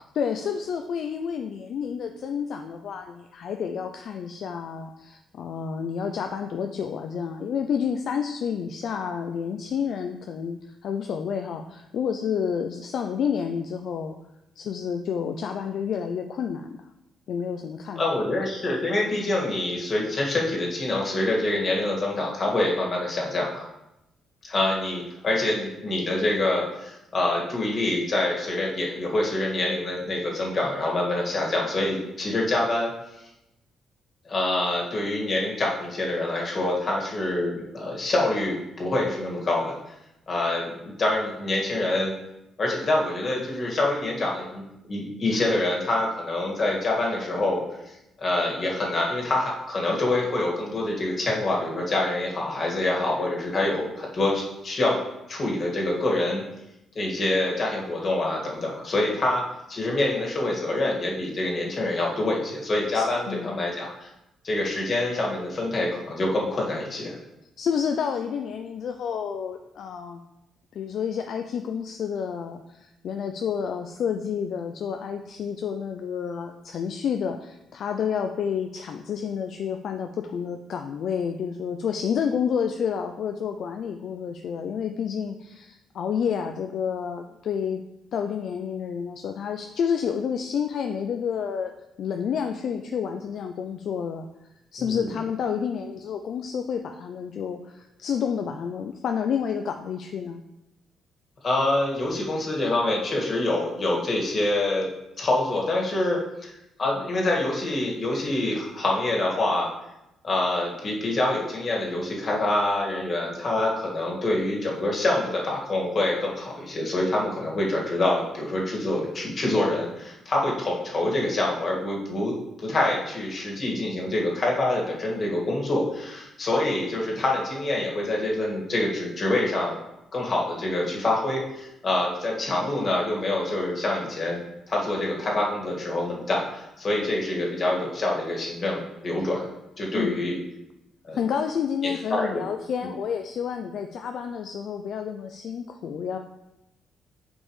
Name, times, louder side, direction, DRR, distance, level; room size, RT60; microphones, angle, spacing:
voice 1, 0.2-14.1 14.6-16.8 17.3-18.0 62.9-63.5 67.6-70.2 70.7-87.8 88.1-91.7 92.0-94.3 94.7-100.4 139.9-140.2 141.1-146.2, left 7 dB, 65° left, 5 dB, 0.4 m, -29 dB
voice 2, 18.0-23.7 24.4-32.9 34.3-39.9 40.3-42.1 42.6-44.6 44.9-55.0 55.3-56.4 57.0-59.4 59.7-64.1 64.4-67.2 94.8-95.2 101.4-104.9 105.2-109.7 110.2-122.3 122.6-129.8 130.1-139.5 139.8-140.4 141.0-141.2 141.8-142.4, left 2 dB, 40° left, -2 dB, 2.0 m, -26 dB
8.7 x 5.2 x 3.2 m, 0.91 s
cardioid pair, 90°, 0 cm